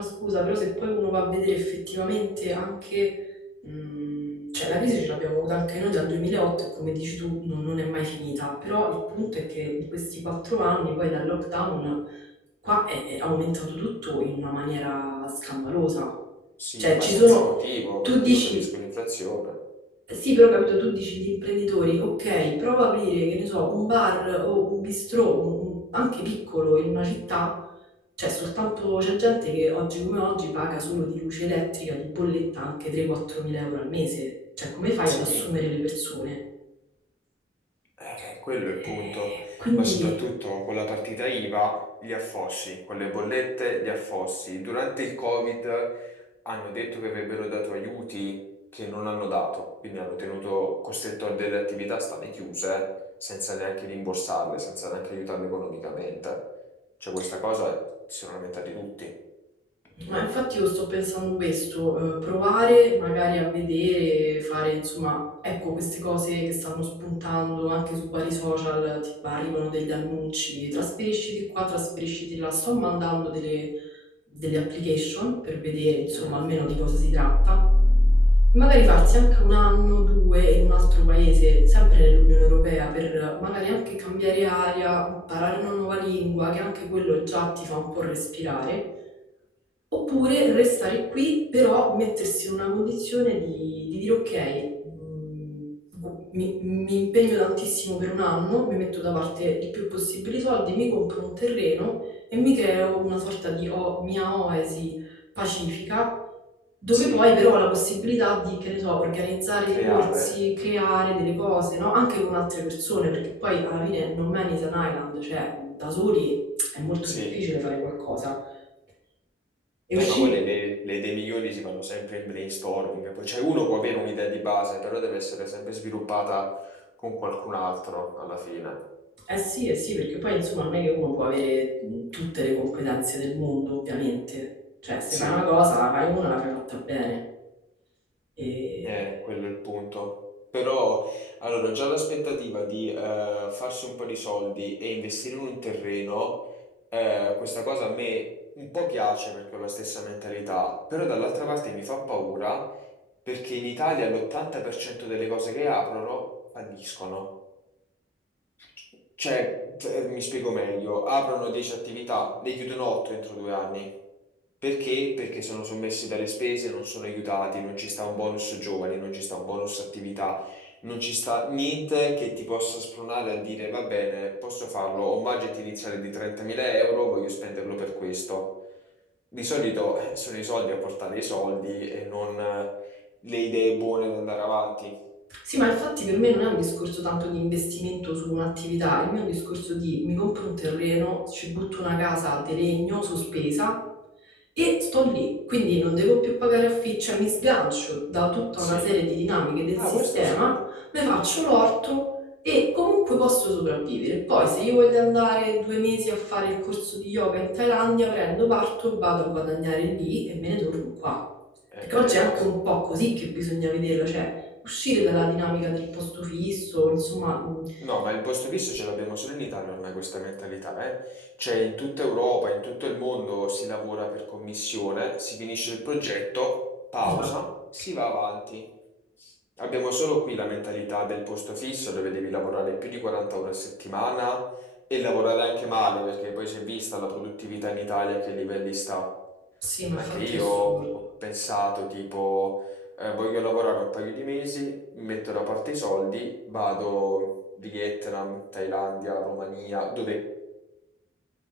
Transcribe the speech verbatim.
Scusa, però se poi uno va a vedere effettivamente anche, mhmm, cioè la crisi ce l'abbiamo avuta anche noi dal duemilaotto e come dici tu non non è mai finita, però il punto è che in questi quattro anni poi dal lockdown qua è è aumentato tutto in una maniera scandalosa. Sì, Cioè ma ci senza sono motivo, tu perché io dici capisco l'inflazione. eh sì, però capito, tu dici gli imprenditori, ok, prova a aprire, che ne so, un bar o un bistrò, un- un- anche piccolo in una città, cioè soltanto c'è gente che oggi come oggi paga solo di luce elettrica, di bolletta anche tre quattro mila euro al mese. Cioè come fai ad Sì, assumere le persone? eh, quello è il punto. Eh, Ma quindi soprattutto con la partita I V A, gli affossi, con le bollette, gli affossi. Durante il Covid hanno detto che avrebbero dato aiuti che non hanno dato, quindi hanno tenuto costretto a delle attività state chiuse senza neanche rimborsarle, senza neanche aiutarle economicamente. Cioè questa cosa si sono lamentati tutti. Ma infatti io sto pensando questo, eh, provare magari a vedere, fare insomma, ecco queste cose che stanno spuntando anche su vari social, tipo arrivano degli annunci, trasferisciti qua, trasferisciti là, sto mandando delle, delle application per vedere insomma Mm. almeno di cosa si tratta. Magari farsi anche un anno, due in un altro paese, sempre nell'Unione Europea, per magari anche cambiare aria, imparare una nuova lingua, che anche quello già ti fa un po' respirare. Oppure restare qui, però mettersi in una condizione di, di dire ok, mm, mi, mi impegno tantissimo per un anno, mi metto da parte il più possibile i soldi, mi compro un terreno e mi creo una sorta di o- mia oasi pacifica, dove poi Sì, però ho la possibilità di, che ne so, organizzare dei creare. corsi, creare delle cose, no? Anche con altre persone, perché poi alla fine non man is an island, cioè da soli è molto Sì. difficile fare qualcosa. E Eh, ma poi le uscire. idee, le idee migliori si fanno sempre in brainstorming, poi cioè uno può avere un'idea di base, però deve essere sempre sviluppata con qualcun altro alla fine. Eh sì, eh sì, perché poi insomma non è che uno può avere mh, tutte le competenze del mondo, ovviamente. Cioè, se fai una Sì, cosa, la fai una, la fai fatta bene. E... eh, quello è il punto. Però, allora, già l'aspettativa di eh, farsi un po' di soldi e investire in un terreno, eh, questa cosa a me un po' piace perché ho la stessa mentalità, però dall'altra parte mi fa paura perché in Italia l'ottanta per cento delle cose che aprono falliscono. Cioè, cioè, mi spiego meglio, aprono dieci attività, ne chiudono otto entro due anni. Perché? Perché sono sommessi dalle spese, non sono aiutati, non ci sta un bonus giovani, non ci sta un bonus attività, non ci sta niente che ti possa spronare a dire va bene, posso farlo, ho un budget iniziale di trentamila euro, voglio spenderlo per questo. Di solito eh, sono i soldi a portare i soldi e non eh, le idee buone da andare avanti. Sì, ma infatti per me non è un discorso tanto di investimento su un'attività, il mio è un discorso di mi compro un terreno, ci butto una casa di legno sospesa e sto lì, quindi non devo più pagare affitto, cioè mi sgancio da tutta una Sì. serie di dinamiche del Ah, questo sì. sistema, mi faccio l'orto e comunque posso sopravvivere. Poi se io voglio andare due mesi a fare il corso di yoga in Thailandia, prendo, parto, vado a guadagnare lì e me ne torno qua. Eh, Perché oggi è anche un po' così che bisogna vederlo, cioè uscire dalla dinamica del posto fisso, insomma, mh, No, ma il posto fisso ce l'abbiamo solo in Italia ormai questa mentalità, eh? Cioè in tutta Europa, in tutto il mondo si lavora per commissione, si finisce il progetto, pausa, esatto. si va avanti. Abbiamo solo qui la mentalità del posto fisso dove devi lavorare più di quaranta ore a settimana e lavorare anche male perché poi si è vista la produttività in Italia a che livelli sta. Sì, ma Perché infatti è io ho assurdo. pensato tipo, eh, voglio lavorare un paio di mesi, metto da parte i soldi, vado Vietnam, Thailandia, Romania, dove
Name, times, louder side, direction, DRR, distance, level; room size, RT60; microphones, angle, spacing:
voice 1, 0.0-3.2 3.6-12.3 12.6-16.1 16.8-17.5 18.0-18.6 20.1-27.6 28.2-34.3 34.6-36.4 38.2-38.3 38.8-40.1 57.2-57.3 60.0-74.0 74.3-77.6 78.5-88.8 89.9-95.7 95.9-101.9 102.3-106.2 106.8-118.4 119.9-120.4 129.3-134.5 134.8-137.2 138.4-139.1 185.3-193.8 194.6-199.8 200.1-202.1 202.4-211.2 211.9-214.3 214.6-217.9 227.0-227.3 239.6-240.8, equal, 65° right, -5 dB, 1.0 m, -25 dB
voice 2, 16.6-19.5 35.1-35.4 38.0-46.2 46.5-48.4 48.7-52.8 53.2-56.4 57.0-57.8 58.1-59.1 76.1-76.4 106.9-107.2 109.7-110.3 117.0-117.3 119.9-128.8 135.1-135.4 138.8-140.1 140.5-146.3 146.9-148.2 148.6-152.6 153.3-156.2 156.5-157.3 159.2-159.5 159.8-163.9 164.6-178.4 179.3-182.7 183.2-184.9 198.6-198.9 199.8-200.6 211.7-212.4 217.8-226.6 226.9-227.5 227.7-228.6 229.2-234.4 234.9-239.1 240.0-240.7 241.2-242.5 243.0-247.3 247.6-250.1, left 1 dB, 10° left, -2 dB, 0.4 m, -29 dB
sound 1, 76.7-82.6, left 1 dB, 70° left, 0.5 m, -16 dB
2.2 x 2.1 x 3.2 m, 0.95 s
head